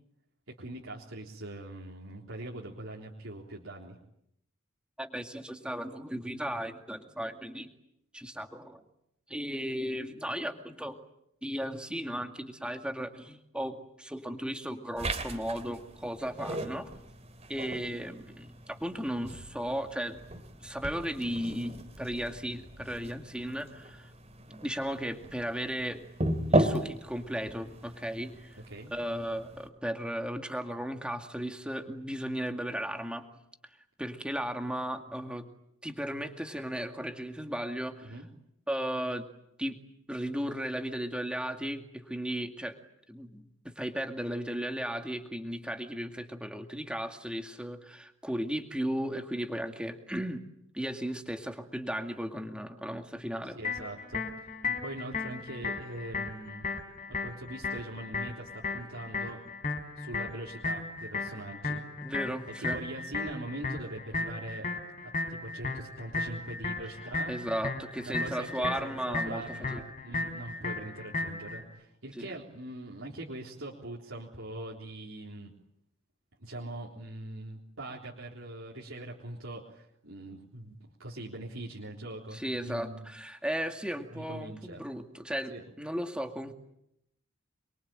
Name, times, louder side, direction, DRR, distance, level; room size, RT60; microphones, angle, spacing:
voice 1, 0.5-4.0 28.7-28.9 38.0-38.3 53.6-54.3 54.7-56.7 57.2-59.4 60.0-61.8 62.6-64.7 65.0-67.3 68.0-75.5 76.4-83.1 84.1-84.9 85.5-85.6, right 1 dB, 65° right, -3 dB, 3.7 m, -42 dB
voice 2, 5.0-7.7 8.1-8.8 9.3-11.0 11.4-17.0 17.5-20.2 20.6-24.1 24.6-26.0 26.5-28.6 28.9-33.3 34.0-35.5 35.8-38.1 38.7-39.3 39.6-39.8 40.1-42.8 43.1-50.4 50.7-53.6 62.0-62.8 67.3-69.4 69.7-69.8 72.2-72.3 82.3-86.5, equal, 5° right, 5 dB, 2.1 m, -35 dB
sound 1, 15.0-29.7, right 1 dB, 30° right, 3.0 m, -36 dB
sound 2, 53.6-71.6, left 3 dB, 40° left, 4.5 m, -35 dB
27.5 x 23.5 x 8.9 m, 0.79 s
head